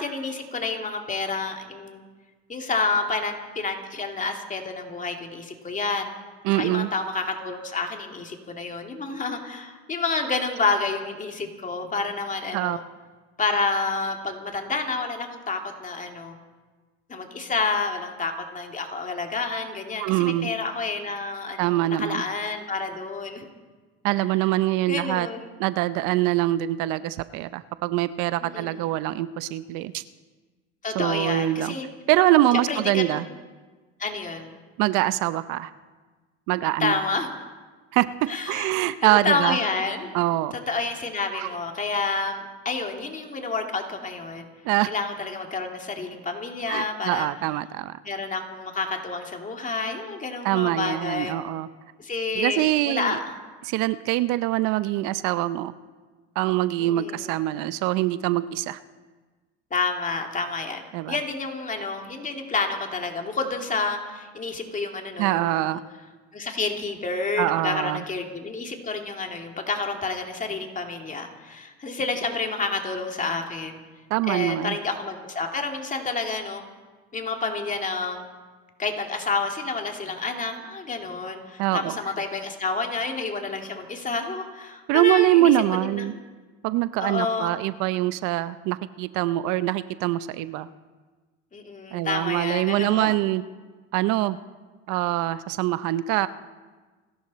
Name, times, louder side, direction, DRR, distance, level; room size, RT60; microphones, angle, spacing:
voice 1, 0.0-2.0 2.5-6.1 6.5-12.8 13.4-16.4 17.1-23.4 24.9-25.5 28.5-28.9 30.8-31.9 32.5-33.2 34.0-34.5 36.8-37.3 38.3-38.7 39.0-40.1 40.5-44.5 44.9-47.3 48.0-51.3 52.0-53.4 56.8-57.4 59.7-60.8 61.1-65.8 66.3-73.8 74.3-76.6 77.1-78.3 78.8-85.5 86.0-86.1 87.0-87.5 91.5-93.1, left 4 dB, 25° left, 3 dB, 2.5 m, -29 dB
voice 2, 6.4-6.9 12.5-12.8 20.0-20.5 21.6-22.2 24.0-25.3 25.6-30.0 30.9-31.7 32.1-33.2 34.8-35.7 36.5-37.0 37.9-38.1 38.5-39.6 40.1-40.5 41.3-41.5 44.6-44.9 46.7-48.0 50.4-51.7 52.4-53.2 53.6-55.7 56.4-58.8 60.9-61.2 65.2-65.8 67.4-68.0 74.1-74.8 81.6-82.0 84.9-86.1 86.6-90.7 91.9-93.4 93.9-94.4 94.9-96.3, right 15 dB, 70° right, 15 dB, 0.7 m, -24 dB
29.0 x 11.5 x 4.2 m, 1.3 s
supercardioid pair, 90°, 31 cm